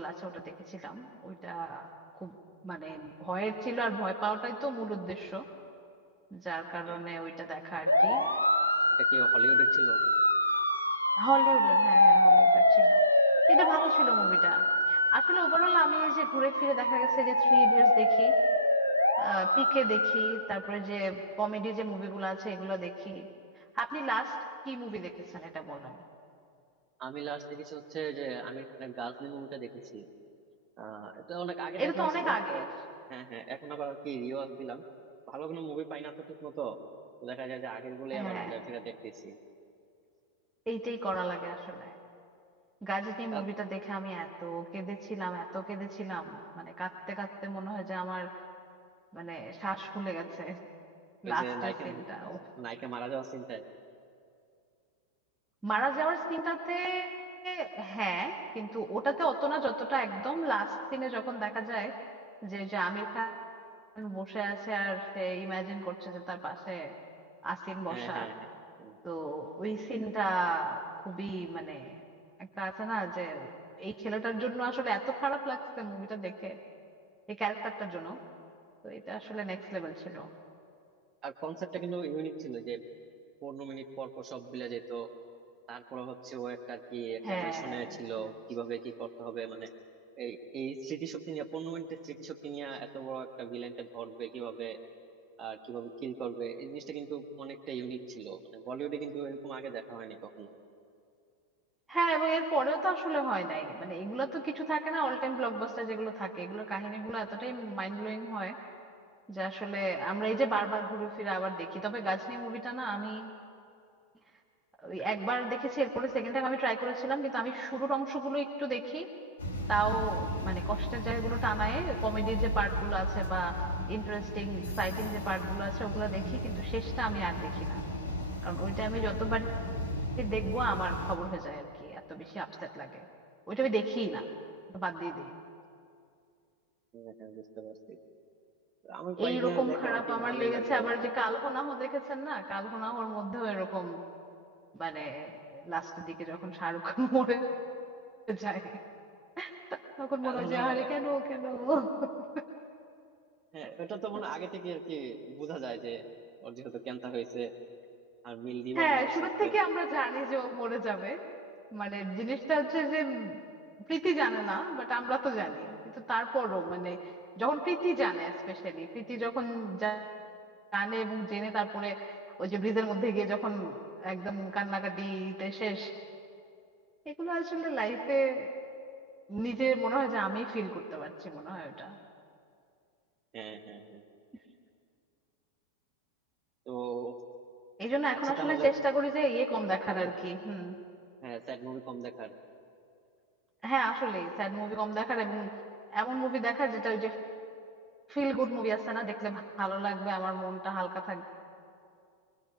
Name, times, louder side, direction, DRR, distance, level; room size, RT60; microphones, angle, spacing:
voice 1, 0.0-1.9 2.2-2.3 2.6-5.5 6.3-8.3 11.2-13.0 13.5-18.3 19.2-23.3 23.7-24.3 24.6-25.9 31.8-32.7 38.1-38.6 40.7-41.9 42.8-48.3 49.1-50.6 51.2-52.4 55.6-57.2 57.4-61.9 62.4-63.4 64.0-66.9 67.4-68.3 69.0-71.9 72.6-73.5 73.8-76.6 77.3-78.2 78.8-80.3 87.2-87.9 101.9-108.6 109.3-113.3 114.8-119.1 119.7-127.8 128.4-129.6 130.2-133.0 133.5-134.3 134.7-135.3 139.2-144.0 144.7-147.5 148.3-148.7 149.4-152.4 158.7-161.2 161.7-163.4 163.9-170.1 170.7-175.9 177.0-178.5 179.3-182.0 187.8-190.8 193.6-195.5 195.9-197.1 198.1-201.3, right 3 dB, 10° right, -1 dB, 1.5 m, -33 dB
voice 2, 6.9-7.2 9.0-10.0 27.0-30.1 30.8-32.6 33.1-34.8 35.3-36.1 36.4-36.8 37.2-39.4 43.3-43.4 51.2-52.1 52.6-53.6 67.9-68.3 68.8-69.0 81.2-82.8 83.4-85.1 85.7-89.7 90.2-94.8 95.4-100.5 136.9-138.0 138.8-140.9 150.2-150.9 153.5-156.0 156.4-157.5 158.2-159.1 159.4-159.5 183.3-184.0 186.7-187.1 188.2-188.7 191.2-192.3, right 6 dB, 30° right, 6 dB, 1.4 m, -39 dB
sound 1, 7.9-20.3, left 1 dB, 85° left, 1.0 m, -24 dB
sound 2, 119.4-131.2, equal, 70° left, 2.9 m, -34 dB
23.5 x 22.5 x 5.5 m, 2.3 s
figure-of-eight pair, 90°, 0 cm